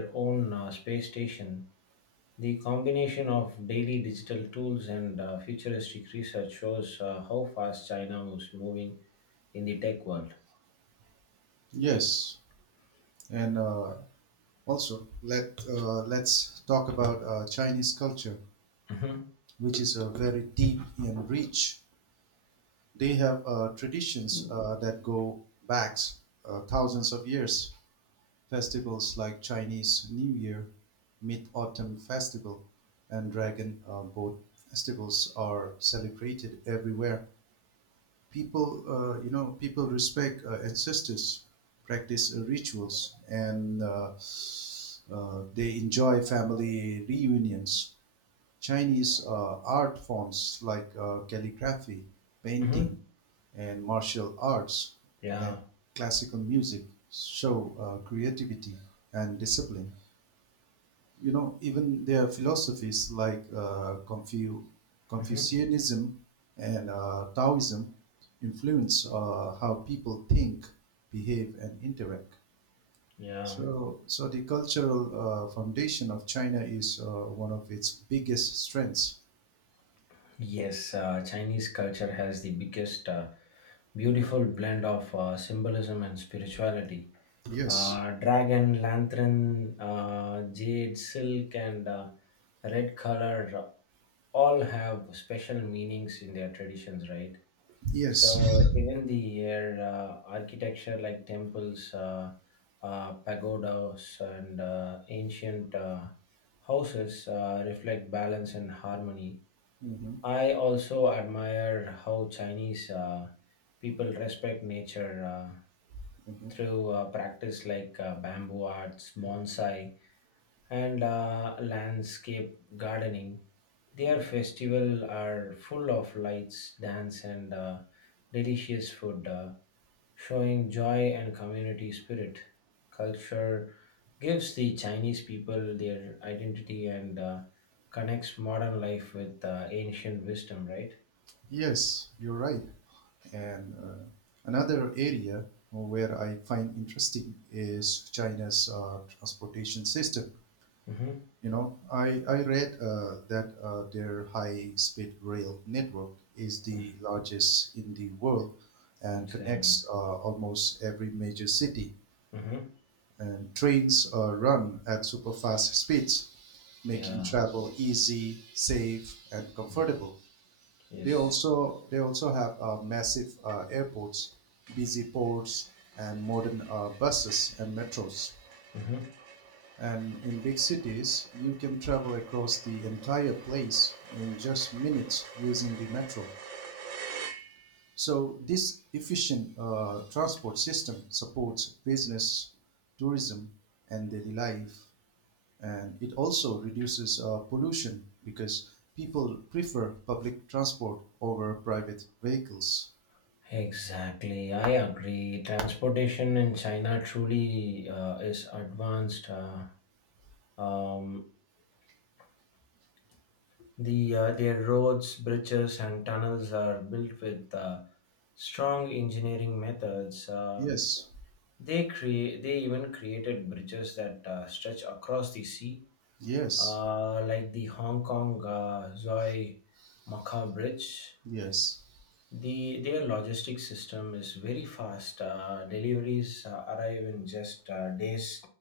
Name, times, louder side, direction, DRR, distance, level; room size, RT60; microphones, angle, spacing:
voice 1, 0.0-1.6 2.4-8.9 9.5-10.3 18.9-19.2 24.3-24.5 52.6-52.9 55.2-55.6 65.2-65.4 73.2-73.6 80.2-83.3 83.6-87.0 87.7-92.1 92.6-93.6 94.3-97.3 98.2-102.3 102.8-106.1 106.6-109.4 110.2-113.3 113.8-115.6 116.5-119.9 120.7-123.4 123.9-127.8 128.3-129.5 130.2-132.5 132.9-133.8 134.2-137.4 137.9-140.9 150.9-151.2 156.7-156.9 159.1-159.7 162.3-162.7 166.9-167.3 169.7-169.8 170.9-171.3 178.7-179.1 203.4-209.7 210.6-211.2 213.6-217.8 218.4-220.7 221.7-225.8 226.6-229.5 230.1-231.1 232.3-238.4, left 6 dB, 85° left, 5 dB, 1.6 m, -32 dB
voice 2, 11.7-12.4 13.3-14.0 14.7-18.4 19.6-21.7 22.9-25.4 25.7-26.1 26.4-27.7 28.5-30.7 31.2-32.6 33.1-34.3 34.7-37.2 38.3-41.4 41.9-47.9 48.6-52.0 52.4-52.9 53.5-54.9 55.4-55.5 56.0-56.8 57.1-58.8 59.1-59.9 61.2-64.6 65.1-66.1 66.6-67.9 68.4-70.7 71.1-72.2 73.4-79.1 87.4-88.0 97.8-98.8 109.8-110.2 116.3-116.5 141.5-143.0 143.3-144.1 144.4-145.4 145.7-150.2 151.4-156.1 156.4-158.5 159.0-161.9 163.2-170.1 171.0-174.3 174.7-175.6 176.0-178.3 179.8-186.3 188.0-192.5 193.0-193.5 193.9-194.8 195.6-198.6 199.0-201.0 201.2-201.9 202.2-202.9 220.6-221.1 226.2-226.8 229.9-230.0 231.2-231.8, right 6 dB, 70° right, 6 dB, 1.0 m, -31 dB
sound 1, 173.5-173.9 174.3-174.4 174.7-187.9, right 6 dB, 85° right, 1.4 m, -47 dB
3.8 x 2.9 x 3.0 m, 0.37 s
omnidirectional pair, 2.0 m